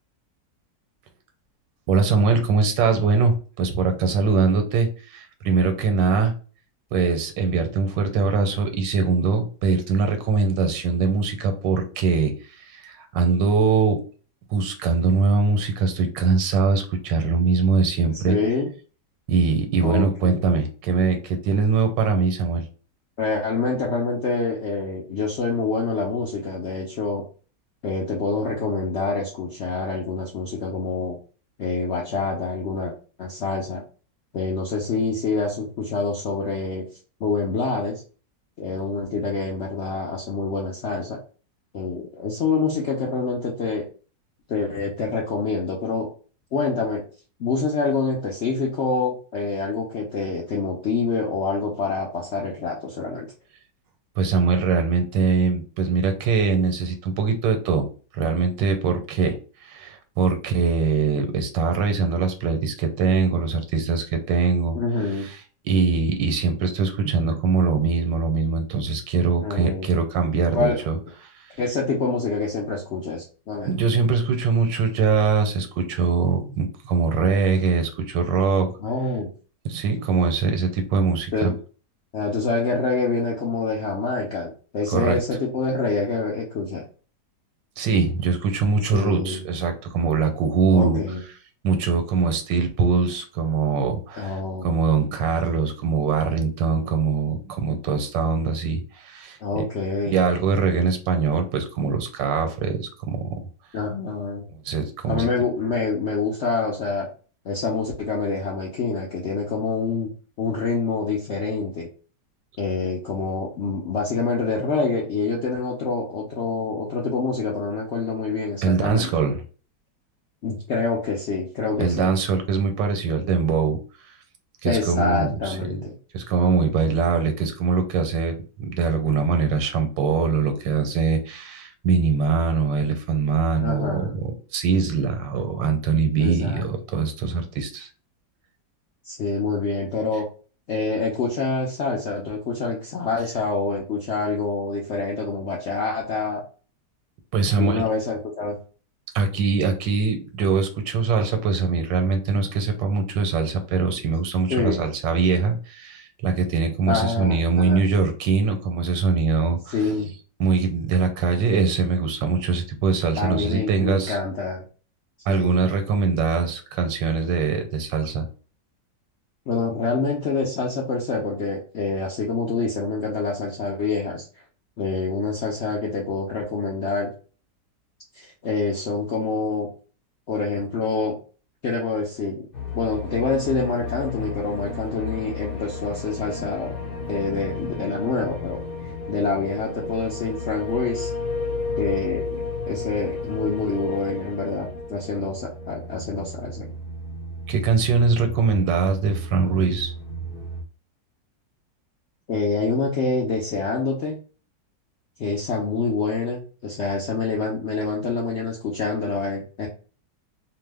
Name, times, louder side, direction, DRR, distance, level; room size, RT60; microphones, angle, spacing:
voice 1, 1.9-6.3 6.9-12.3 12.7-14.0 14.5-18.4 19.3-22.6 54.2-57.9 58.1-59.4 59.6-64.8 65.6-71.0 73.6-78.7 79.6-81.5 84.9-85.2 87.8-91.0 91.6-94.4 94.6-99.6 100.1-103.4 104.6-105.3 118.6-119.4 121.8-123.8 124.6-125.8 126.1-137.9 147.3-147.8 149.1-159.8 160.4-164.2 165.3-168.2 197.5-199.9, right 5 dB, 85° right, 6 dB, 1.3 m, -22 dB
voice 2, 18.1-18.7 19.8-20.6 23.2-27.2 27.8-31.2 31.6-33.8 34.3-36.9 37.2-38.0 38.6-41.2 41.7-43.9 44.5-46.1 46.5-47.0 47.4-53.3 64.7-65.3 69.4-69.9 70.5-70.8 71.6-73.7 78.8-79.3 81.3-81.6 82.1-86.8 88.9-89.4 90.7-91.2 94.1-94.7 99.4-100.2 103.7-104.4 105.1-107.1 107.4-110.1 110.4-111.9 112.6-119.1 120.4-122.1 124.6-125.9 133.6-134.1 136.2-136.7 139.0-140.3 140.7-146.4 147.6-148.6 154.5-154.8 156.9-157.8 159.7-160.1 163.2-164.6 165.3-165.6 169.5-174.3 174.8-177.1 178.1-179.7 180.3-181.2 181.6-182.5 182.7-186.8 187.1-188.6 189.1-191.1 191.8-196.7 202.3-204.2 205.2-209.7, left 4 dB, 85° left, -1 dB, 0.6 m, -26 dB
sound 1, 182.5-200.6, left 3 dB, 40° left, 1.0 m, -33 dB
2.9 x 2.1 x 3.3 m, 0.38 s
omnidirectional pair, 1.9 m